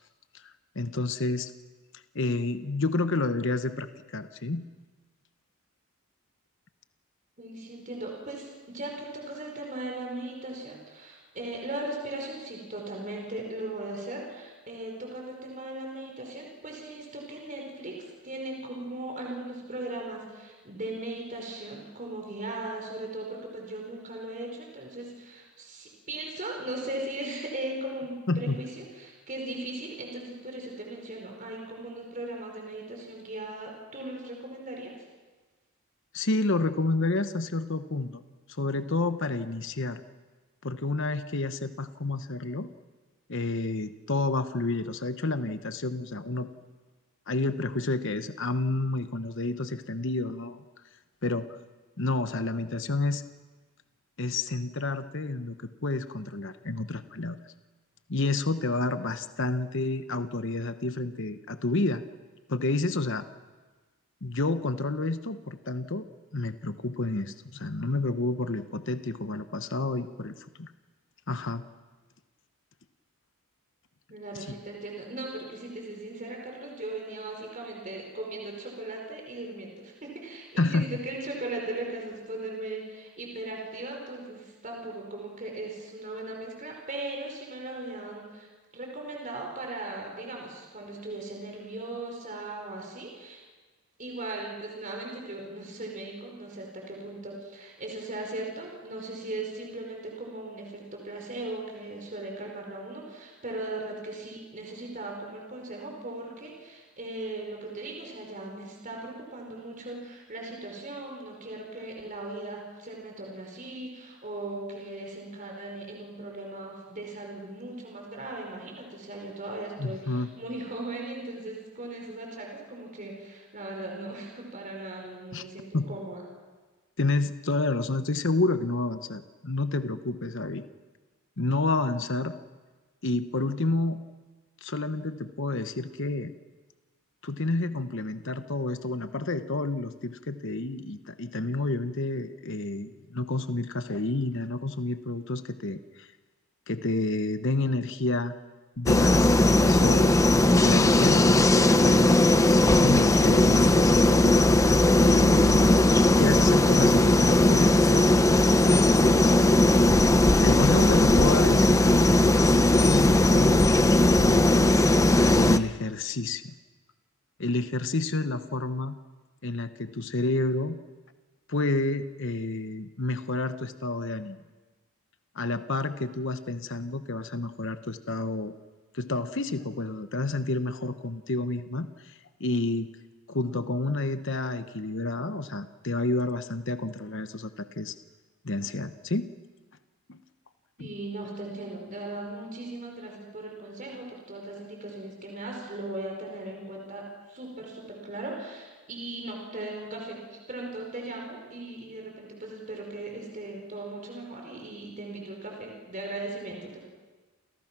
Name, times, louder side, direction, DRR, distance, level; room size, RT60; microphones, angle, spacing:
voice 1, 0.3-1.5 2.1-4.6 28.3-28.6 36.1-38.2 38.6-40.0 40.6-42.7 43.3-46.5 47.3-50.6 51.2-51.5 52.0-53.2 54.2-57.4 58.1-62.0 62.5-63.3 64.2-66.1 66.3-70.7 71.3-71.6 80.6-81.0 119.8-120.3 125.3-125.4 125.7-125.9 127.0-130.6 131.4-132.3 133.0-134.0 134.6-136.3 137.2-146.1 146.7-148.3 148.8-150.2 150.5-154.7 155.0-155.7 156.2-158.1 158.6-159.3 160.4-164.7 165.3-166.5 167.4-169.0 169.4-170.8 171.5-174.4 175.3-178.5 178.9-182.9 183.3-187.9 188.4-189.3 190.1-190.2 190.8-190.9, left 2 dB, 55° left, 10 dB, 1.1 m, -30 dB
voice 2, 7.4-34.9 74.1-88.5 88.7-93.4 94.0-126.2 190.8-206.8, right 2 dB, 35° right, 1 dB, 5.0 m, -38 dB
sound 1, 148.9-165.6, left 1 dB, 15° left, 0.7 m, -19 dB
29.5 x 28.5 x 6.1 m, 1.3 s
head